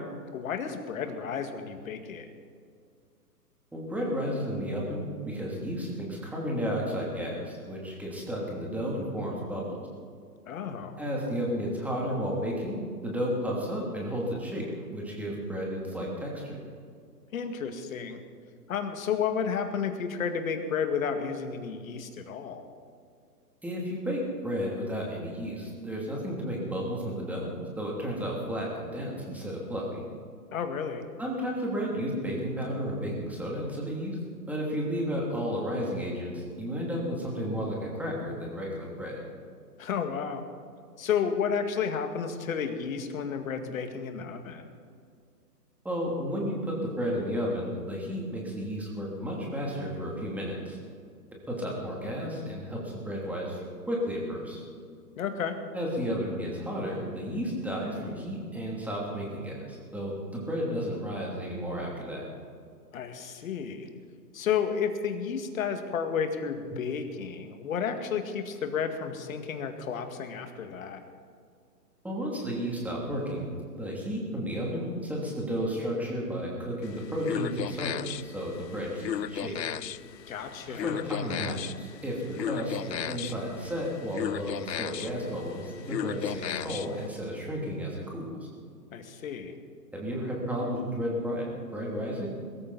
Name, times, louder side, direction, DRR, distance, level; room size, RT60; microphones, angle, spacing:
voice 1, 0.0-2.3 10.5-10.9 17.3-18.2 18.7-22.7 30.5-31.0 39.8-40.4 41.0-44.7 55.2-55.6 62.9-63.9 64.3-71.0 80.3-81.0 88.9-89.5, left 7 dB, 55° left, 6 dB, 2.1 m, -32 dB
voice 2, 3.7-9.8 11.0-14.6 14.9-16.6 23.6-27.5 27.8-30.0 31.2-34.2 34.5-39.2 45.8-50.8 51.5-54.6 55.7-62.3 72.0-73.5 73.8-79.6 80.7-88.4 89.9-91.5 91.7-92.3, equal, 5° right, -3 dB, 2.8 m, -32 dB
sound 1, 76.8-87.1, left 10 dB, 90° left, 0.6 m, -36 dB
22.0 x 14.0 x 4.2 m, 2.2 s
hypercardioid pair, 140°, 49 cm